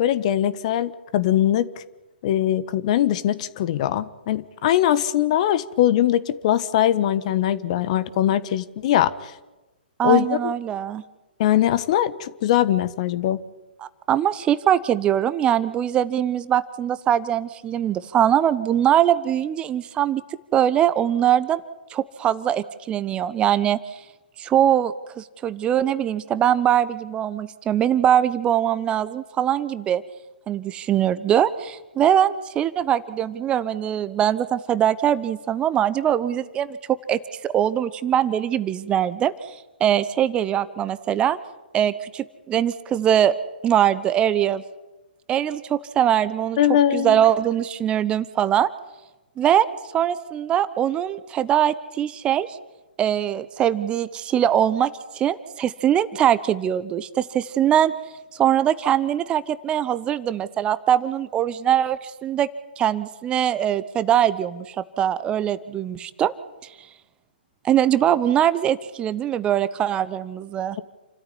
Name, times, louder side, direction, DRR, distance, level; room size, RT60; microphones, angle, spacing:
voice 1, 0.0-1.7 2.2-9.3 10.0-10.5 11.4-13.4 46.6-47.2, left 11 dB, 45° left, 15 dB, 1.3 m, -21 dB
voice 2, 10.0-11.0 13.8-20.2 20.5-21.6 21.9-24.0 24.4-30.0 30.5-36.8 37.1-41.4 41.7-43.3 43.6-44.6 45.3-46.6 46.9-48.7 49.4-49.7 49.9-52.6 53.0-57.9 58.3-62.5 62.8-66.3 66.6-66.7 67.6-70.8, right 10 dB, 20° right, 15 dB, 0.8 m, -22 dB
28.5 x 13.5 x 9.9 m, 1.1 s
figure-of-eight pair, 120°, 5 cm